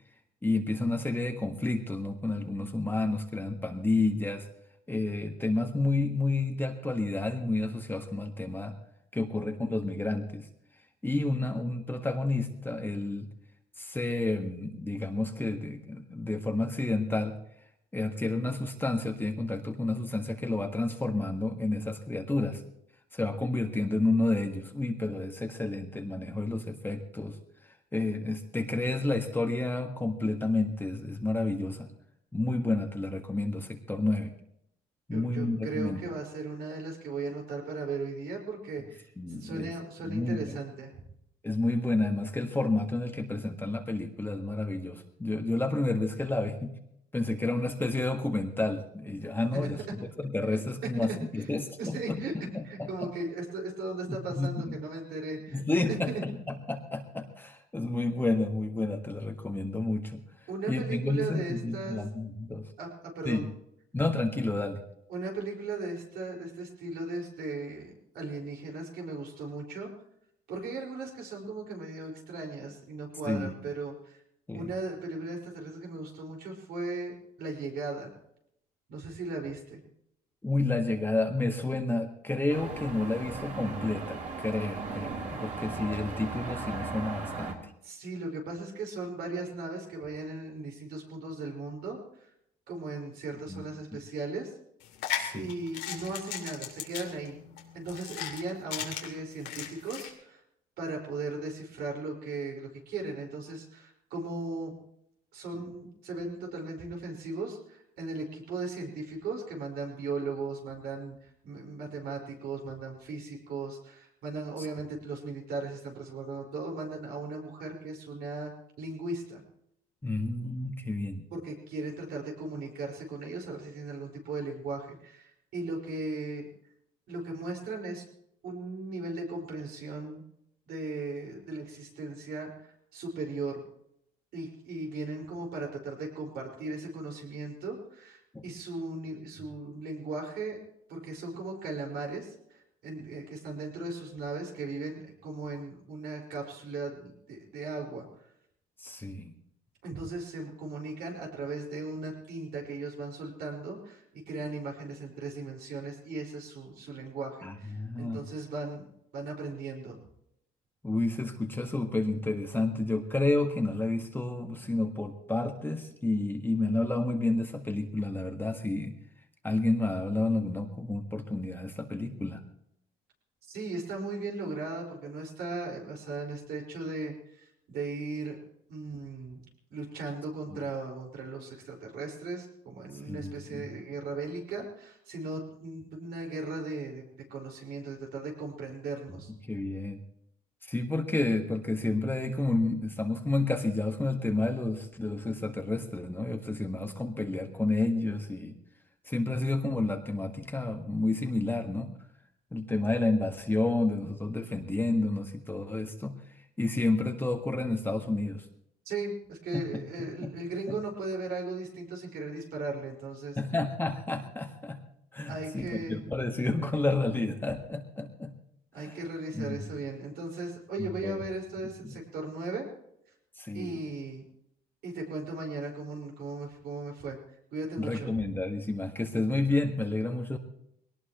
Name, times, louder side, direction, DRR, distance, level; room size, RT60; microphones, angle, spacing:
voice 1, 0.4-4.5 4.9-8.8 9.1-10.5 11.0-13.3 13.8-17.4 17.9-22.6 23.1-27.4 27.9-31.9 32.3-34.3 35.1-36.1 39.2-39.7 40.0-40.6 41.4-46.8 47.1-49.8 50.2-53.1 54.4-54.8 55.5-60.2 60.7-62.6 63.3-63.5 63.9-64.8 73.3-73.6 74.5-74.7 80.4-87.7 93.5-93.7 95.1-95.5 105.6-105.7 114.6-114.7 120.0-121.3 138.3-138.5 148.8-149.4 157.4-158.2 160.8-169.0 169.4-172.4 183.1-183.7 189.1-190.0 190.6-198.6 199.1-201.9 202.5-206.2 206.6-208.5 209.5-210.3 210.7-210.8 213.4-214.8 215.1-218.3 218.8-219.0 219.3-219.7 220.8-221.2 221.8-222.0 223.4-223.7 227.8-230.4, left 2 dB, 10° left, 4 dB, 1.6 m, -30 dB
voice 2, 35.1-39.1 39.4-41.0 49.5-49.7 50.5-50.6 51.0-51.5 51.8-52.3 52.6-55.6 56.1-56.2 60.5-62.0 62.8-63.5 65.1-69.9 70.5-74.2 74.5-78.1 78.9-79.8 87.8-92.3 92.7-94.6 95.3-97.4 97.7-100.4 100.8-104.8 105.3-118.5 118.8-119.4 121.3-126.5 127.1-128.0 128.4-130.2 130.7-132.7 132.9-133.6 134.3-140.6 140.9-148.1 149.8-158.9 159.1-160.0 173.5-178.4 178.7-179.4 179.7-187.0 187.3-189.3 208.9-213.4 215.3-216.0 218.7-222.7 223.5-224.3 224.8-227.2 227.5-228.1, right 3 dB, 70° right, 0 dB, 5.3 m, -37 dB
sound 1, 82.5-87.5, right 4 dB, 45° right, 3.3 m, -37 dB
sound 2, 94.8-100.1, left 9 dB, 90° left, 2.9 m, -37 dB
21.5 x 18.5 x 3.1 m, 0.74 s
cardioid pair, 110°, 17 cm